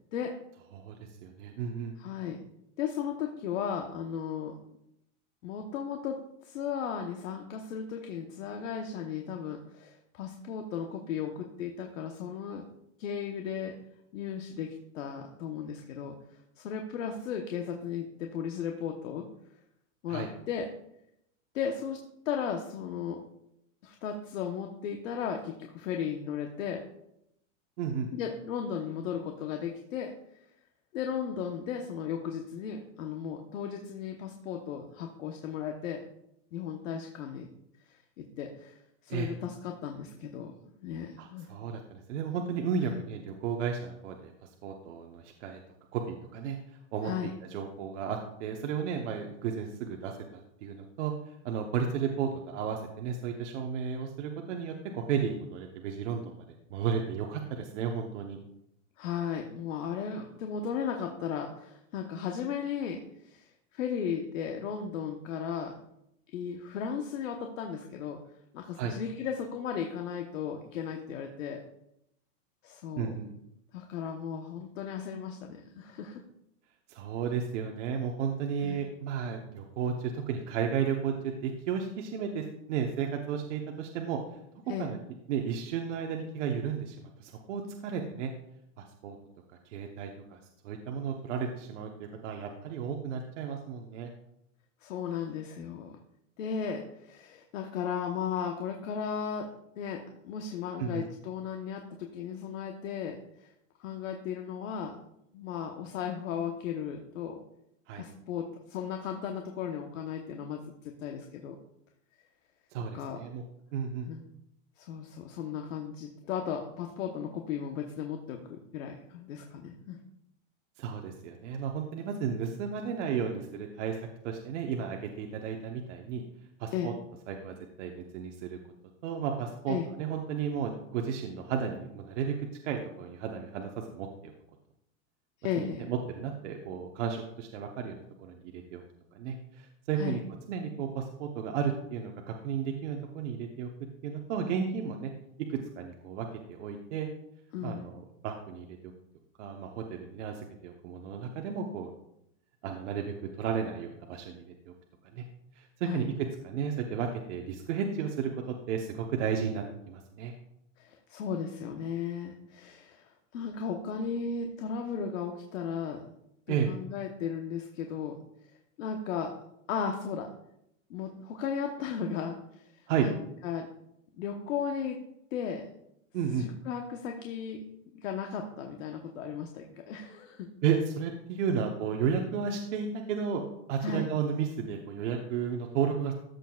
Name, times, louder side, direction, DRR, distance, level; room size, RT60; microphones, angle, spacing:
voice 1, 0.7-1.9 20.1-20.3 27.8-28.1 39.1-39.3 41.2-44.3 44.6-45.6 45.9-46.6 46.9-47.1 47.5-51.1 51.4-56.3 56.7-58.4 68.8-68.9 72.9-73.3 76.9-84.2 84.8-85.0 85.3-88.3 88.8-89.2 89.6-94.1 100.8-101.1 107.9-108.0 112.7-113.4 113.7-114.1 120.8-124.0 124.2-126.2 126.6-126.9 127.3-128.6 129.0-132.3 132.6-134.3 135.6-138.8 139.1-140.2 140.5-143.7 144.0-145.1 145.5-147.1 147.6-148.7 149.4-151.9 152.6-153.0 153.4-154.7 155.1-155.2 155.5-156.1 156.4-160.3 166.5-166.7 172.9-173.1 176.1-176.5 180.6-183.4 183.7-186.1, right 7 dB, 65° right, 2 dB, 1.0 m, -33 dB
voice 2, 2.0-2.4 2.8-4.6 5.4-12.6 13.0-13.7 14.1-19.3 20.0-20.7 21.5-23.2 23.8-26.8 28.1-30.1 30.9-36.0 36.5-37.5 37.9-38.8 39.0-40.5 40.8-41.5 42.8-42.9 47.0-47.3 59.0-65.8 66.3-68.2 68.5-71.6 72.6-73.1 73.7-76.2 78.6-78.8 84.7-84.9 94.8-96.0 96.4-99.5 99.8-103.5 103.8-105.0 105.3-107.4 107.9-111.5 112.9-113.2 114.1-114.2 114.8-120.0 126.7-126.9 129.7-129.9 135.4-135.8 140.0-140.2 147.5-147.9 155.9-156.0 160.8-166.0 166.5-168.2 168.8-169.3 169.7-170.3 170.9-173.1 173.4-173.7 174.2-175.0 175.3-175.7 176.4-177.6 177.9-180.5 183.8-184.1, left 7 dB, 80° left, 3 dB, 1.1 m, -35 dB
13.5 x 6.8 x 2.3 m, 0.78 s
supercardioid pair, 165°, 39 cm